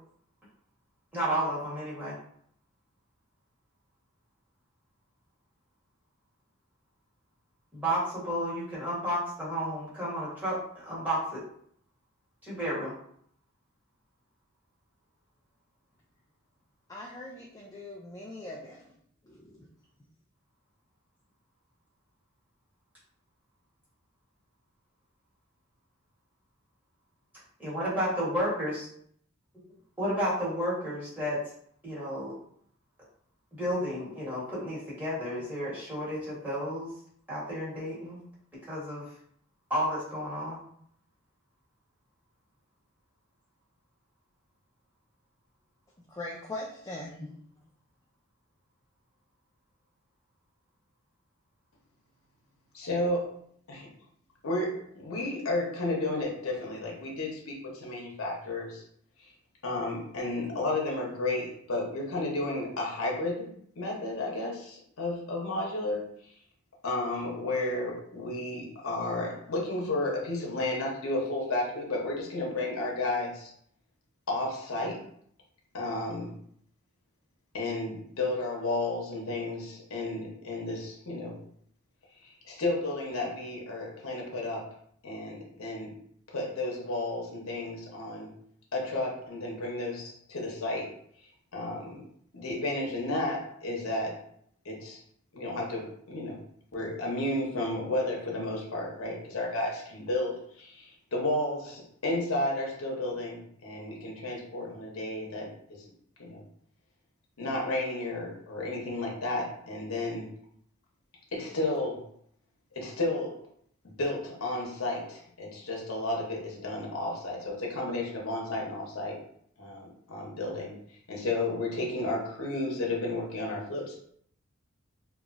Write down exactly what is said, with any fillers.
Not all of them, anyway. Boxable, you can unbox the home, come on a truck, unbox it. Two bedroom. I heard you can do many of them. And what about the workers? What about the workers that's, you know, building, you know, putting these together? Is there a shortage of those out there in Dayton because of all that's going on? Great question. So we're we are kind of doing it differently. Like, we did speak with some manufacturers, um, and a lot of them are great, but we're kind of doing a hybrid method, I guess, of, of modular, um, where we are looking for a piece of land, not to do a full factory, but we're just going to bring our guys off-site um, and build our walls and things in, in this, you know, steel building that we are planning to put up, and then put those walls and things on a truck and then bring those to the site. Um, the advantage in that is that it's, you don't have to, you know, we're immune from weather for the most part, right? Because our guys can build the walls inside our steel building, and we can transport on a day that is, you know, not rainy or, or anything like that. And then it's still, it's still built on site. It's just a lot of it is done off site. So it's a combination of on site and off site um, on building. And so we're taking our crews that have been working on our flips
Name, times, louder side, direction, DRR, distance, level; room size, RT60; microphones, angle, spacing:
voice 1, 1.1-2.1 7.7-10.6 10.8-11.4 12.4-12.9 27.6-28.9 30.0-31.4 31.8-32.3 33.5-36.9 37.3-38.2 38.7-39.1 39.7-40.6, equal, 10° right, -9 dB, 1.2 m, -31 dB
voice 2, 16.9-18.8 19.2-19.7 46.1-47.2, left 1 dB, 15° left, -3 dB, 0.3 m, -41 dB
voice 3, 52.7-53.3 53.7-53.9 54.4-58.8 59.2-59.3 59.6-63.5 63.8-66.0 66.8-73.5 74.3-75.0 75.7-76.3 77.5-81.3 82.2-84.7 85.0-85.9 86.3-88.3 88.7-90.9 91.5-92.0 92.3-94.2 94.6-95.0 95.3-96.4 96.7-105.5 106.2-106.4 107.4-110.3 111.3-112.1 112.8-113.4 114.0-119.2 119.6-120.7 121.1-124.0, left 2 dB, 75° left, -2 dB, 0.9 m, -32 dB
3.0 x 2.4 x 2.5 m, 0.64 s
head